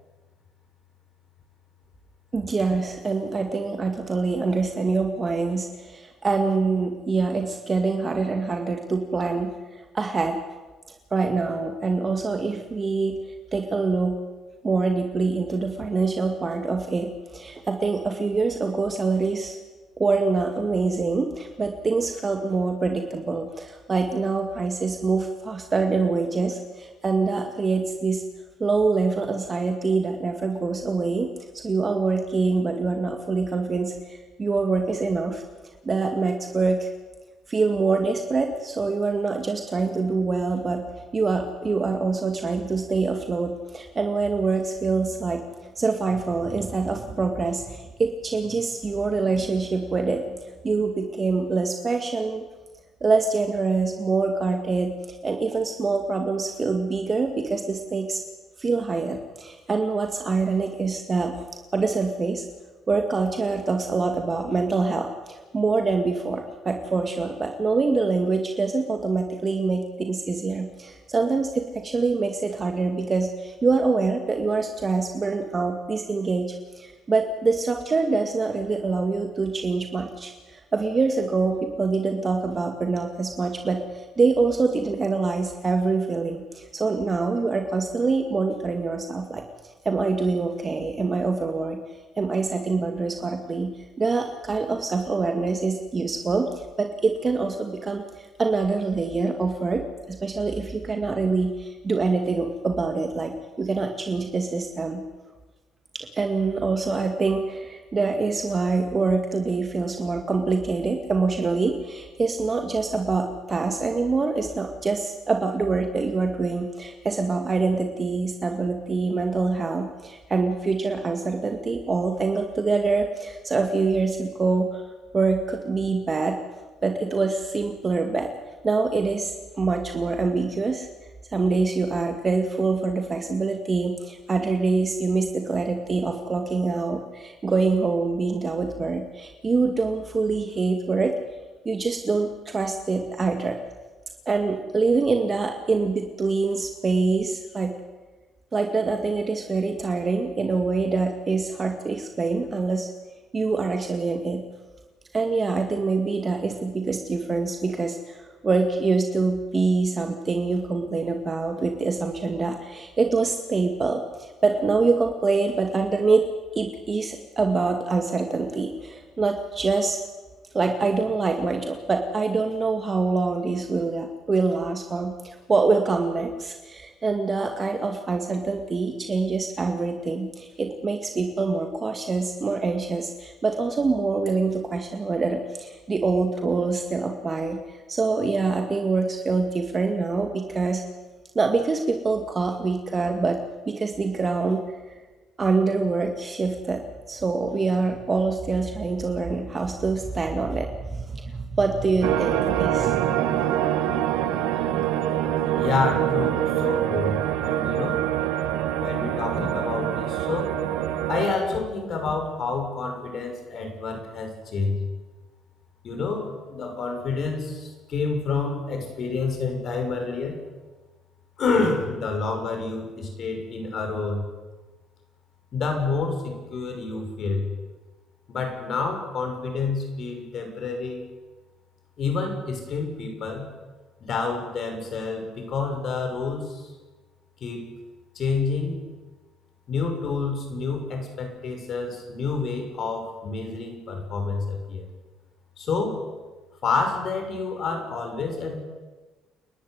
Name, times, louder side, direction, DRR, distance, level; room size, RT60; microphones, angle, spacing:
voice 1, 2.3-10.4 11.1-14.2 14.6-19.6 20.0-28.2 28.6-35.4 35.8-36.9 37.5-40.8 41.1-45.4 45.8-50.3 50.6-52.4 53.0-58.2 58.6-62.4 62.9-89.4 89.9-91.8 92.2-93.7 94.0-96.5 96.8-99.8 100.1-105.0 105.9-124.8 125.1-126.4 126.8-128.3 128.6-130.9 131.3-141.1 141.7-143.6 144.3-147.7 148.5-152.9 153.3-154.4 155.1-166.2 166.6-170.0 170.5-190.8 191.4-193.4 193.7-194.8 195.4-203.6, right 4 dB, 35° right, 4 dB, 2.2 m, -25 dB
sound 1, 202.0-211.3, right 12 dB, 90° right, 1.2 m, -25 dB
voice 2, 205.6-207.2 207.4-208.0 208.8-210.6 211.1-214.8 215.8-220.4 221.4-224.2 225.5-227.5 228.3-231.0 232.0-233.5 234.0-236.7 237.4-237.7 238.1-238.8 239.7-244.9 245.6-246.0 246.6-248.6, left 4 dB, 60° left, 5 dB, 6.6 m, -28 dB
29.5 x 12.0 x 9.7 m, 1.3 s
supercardioid pair, 75°, 0 cm